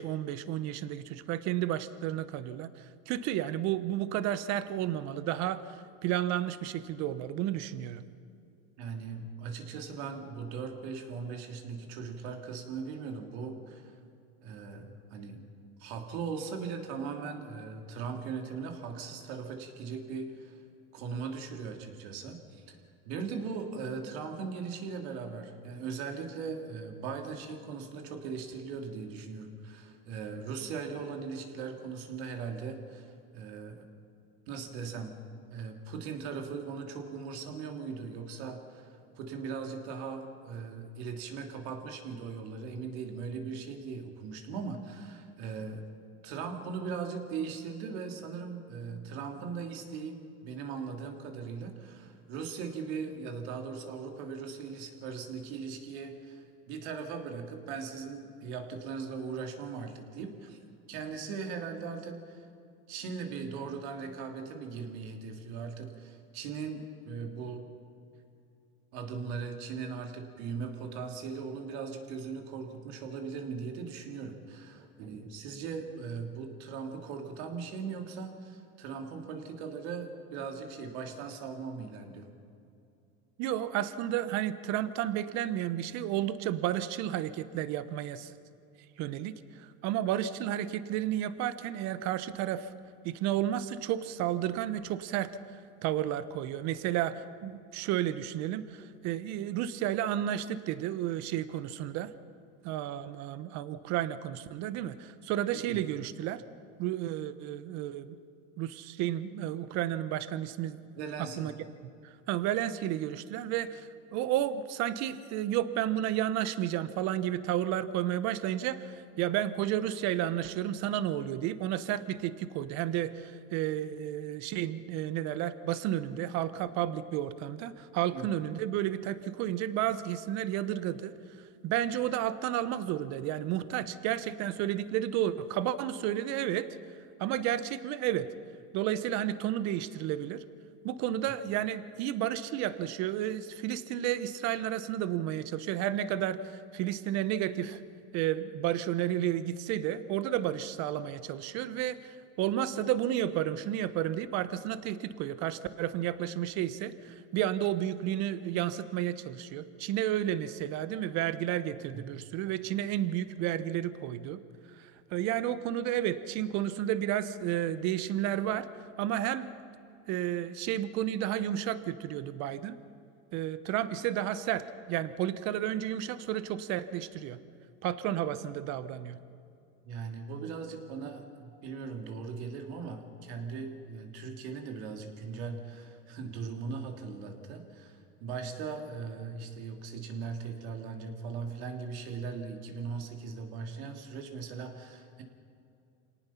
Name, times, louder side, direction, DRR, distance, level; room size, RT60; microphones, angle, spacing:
voice 1, 0.0-8.0 83.4-88.3 89.0-92.7 93.0-95.3 95.8-102.1 102.6-106.4 106.8-108.2 108.6-110.8 111.2-111.5 112.3-131.1 131.6-136.8 137.2-138.3 138.7-140.4 140.8-147.8 148.1-164.4 164.8-168.7 169.0-169.5 170.1-172.8 173.3-177.4 177.8-179.2, right 12 dB, 55° right, 14 dB, 1.0 m, -32 dB
voice 2, 8.8-13.9 14.4-15.4 15.8-20.6 20.9-22.8 23.0-33.8 34.5-35.2 35.5-45.8 46.2-60.6 60.9-62.4 62.9-67.7 68.9-82.3 105.6-105.8 111.0-111.5 128.1-128.3 161.9-162.0 179.8-195.2, right 5 dB, 75° right, 4 dB, 3.1 m, -39 dB
26.5 x 18.5 x 5.8 m, 2.6 s
supercardioid pair, 125°, 33 cm